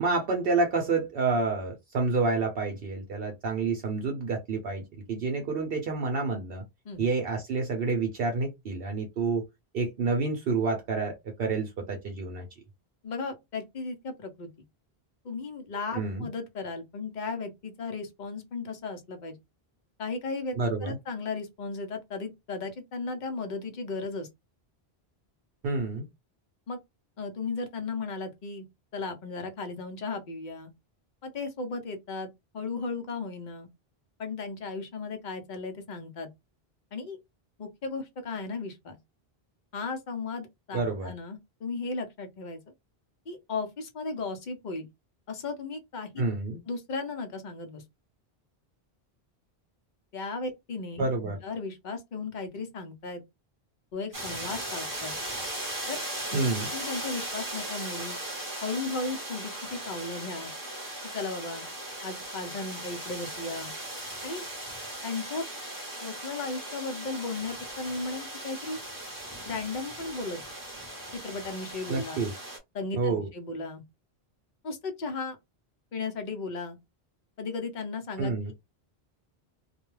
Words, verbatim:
मग आपण त्याला कसं अ, समजवायला पाहिजे, त्याला चांगली समजूत घातली पाहिजे, की जेणेकरून त्याच्या मनामधनं हं. हे असले सगळे विचार निघतील आणि तो एक नवीन सुरुवात करा करेल स्वतःच्या जीवनाची. बघा, व्यक्ती तितक्या प्रकृती. तुम्ही लाख हं, मदत कराल, पण त्या व्यक्तीचा रिस्पॉन्स पण तसा असला पाहिजे. काही-काही व्यक्ती खरंच बरोबर. चांगला रिस्पॉन्स देतात. कधी कदाचित त्यांना त्या मदतीची गरज असते. हं, मग अ, तुम्ही जर त्यांना म्हणालात, की "चला आपण जरा खाली जाऊन चहा पिऊया." मग ते सोबत येतात, हळू-हळू का होईना, पण त्यांच्या आयुष्यामध्ये काय चाललंय ते सांगतात. आणि मुख्य गोष्ट काय आहे ना, विश्वास. हा संवाद बरोबर. साधताना तुम्ही हे लक्षात ठेवायचं, की ऑफिसमध्ये गॉसिप होईल, असं तुम्ही काही हं, दुसऱ्यांना नका सांगत बसू. त्या व्यक्तीने बरोबर. तुमच्यावर विश्वास ठेवून काहीतरी सांगतायत. तो एक संवाद साधतायत. तर हं, तुम्ही त्यांचा विश्वास नका मोडू. हळू-हळू छोटी-छोटी पावलं घ्या, की चला बाबा आज पाच दहा मिनिटं इकडे बसूया. आणि त्यांच्या पर्सनल आयुष्याबद्दल बोलण्यापेक्षा मी म्हणेन, की काहीतरी रँडम पण बोलत जा. चित्रपटांविषयी बोला, नक्कीच. हो. संगीताविषयी बोला. नुसतं चहा पिण्यासाठी बोला. कधी-कधी त्यांना सांगा, हं, की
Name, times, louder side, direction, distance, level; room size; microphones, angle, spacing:
voice 1, 0.0-6.6 7.0-9.4 9.7-12.5 15.9-16.3 20.6-21.0 25.6-26.1 40.7-41.1 46.2-46.6 51.0-51.4 56.3-56.7 71.9-72.3 73.0-73.3 78.2-78.5, right 3 dB, 65° right, 0.8 m, -28 dB
voice 2, 13.0-14.5 15.2-19.4 20.0-24.3 26.7-26.8 27.2-28.7 28.9-30.7 31.2-33.7 34.2-36.3 36.9-37.2 37.6-39.0 39.7-42.6 43.3-44.9 45.3-46.2 46.7-47.8 50.1-53.2 53.9-55.2 55.9-56.0 56.3-56.4 56.7-58.2 58.6-60.5 61.1-61.7 62.0-63.7 64.2-64.5 65.0-65.4 66.0-68.8 69.5-70.4 71.1-72.2 72.7-73.8 74.6-75.4 75.9-76.8 77.4-78.5, left 3 dB, 50° left, 0.8 m, -35 dB
sound 1, 54.1-72.6, right 1 dB, 20° right, 0.7 m, -38 dB
2.3 x 2.2 x 3.0 m
omnidirectional pair, 1.1 m